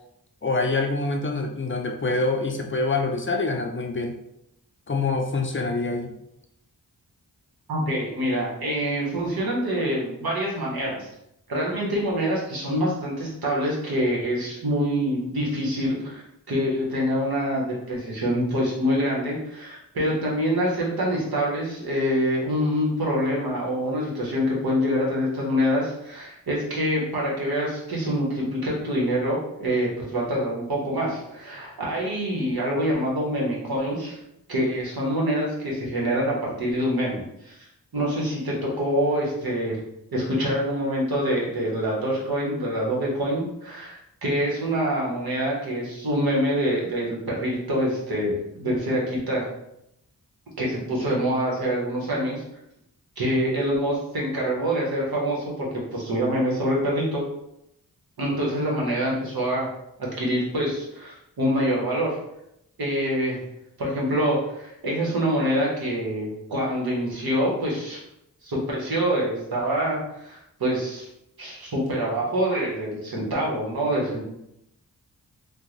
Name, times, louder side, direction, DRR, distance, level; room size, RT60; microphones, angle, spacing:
voice 1, 0.4-4.1 4.9-6.2, left 3 dB, 35° left, 3 dB, 0.5 m, -25 dB
voice 2, 7.7-11.1 11.5-34.2 34.5-39.8 40.1-49.4 50.6-52.4 53.2-57.2 58.2-59.7 60.0-62.2 62.8-63.4 63.8-68.0 68.4-71.1 71.4-74.2, equal, 75° right, -3 dB, 1.2 m, -25 dB
3.5 x 2.2 x 3.1 m, 0.80 s
cardioid pair, 40°, 37 cm